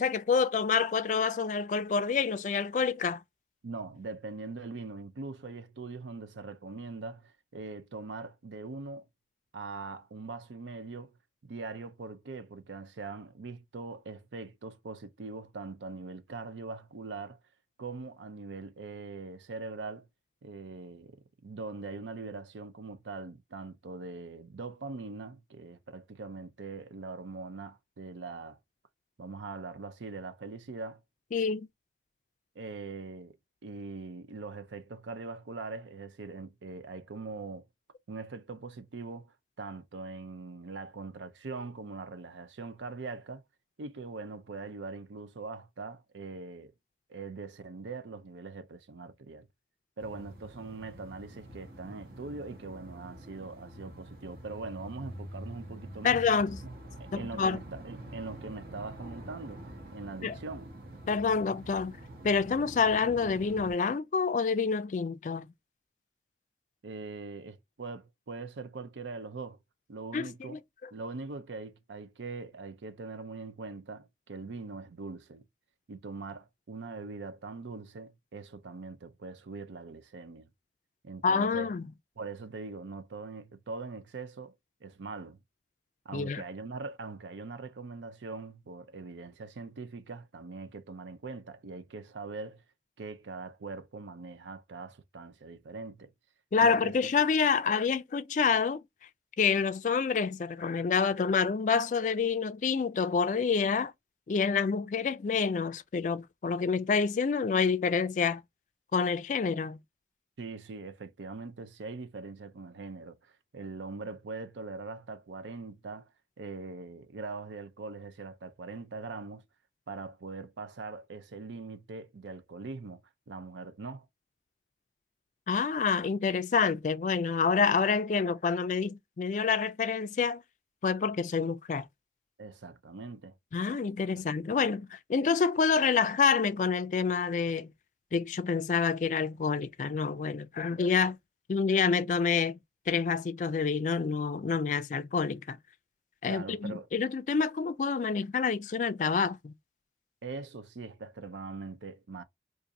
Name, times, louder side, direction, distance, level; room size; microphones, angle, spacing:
voice 1, 0.0-3.2 31.3-31.7 56.0-56.6 57.1-57.6 60.2-60.4 61.1-61.9 62.2-65.5 70.1-70.6 81.2-81.9 86.1-86.4 96.5-98.8 99.4-103.9 104.3-108.4 108.9-109.8 125.5-130.4 130.8-131.9 133.5-137.7 138.1-141.2 141.5-142.6 142.9-145.6 146.2-149.5, left 5 dB, 45° left, 0.3 m, -28 dB
voice 2, 3.6-9.1 9.5-11.2 11.5-17.4 17.8-20.1 20.4-28.6 29.2-31.0 32.6-33.4 33.6-37.7 38.1-43.4 43.8-46.7 47.1-49.5 50.0-56.2 56.6-56.7 57.0-60.7 66.8-69.6 69.9-70.6 70.9-75.4 75.9-80.5 81.0-81.7 82.2-84.6 84.8-85.4 86.1-92.6 93.0-96.1 96.6-97.0 110.4-116.1 116.4-119.5 119.9-123.0 123.3-124.1 132.4-133.3 134.2-134.3 146.3-146.9 150.2-152.2, right 3 dB, 90° right, 0.5 m, -42 dB
sound 1, 50.0-63.7, right 1 dB, 55° right, 1.0 m, -46 dB
2.6 x 2.5 x 3.9 m
head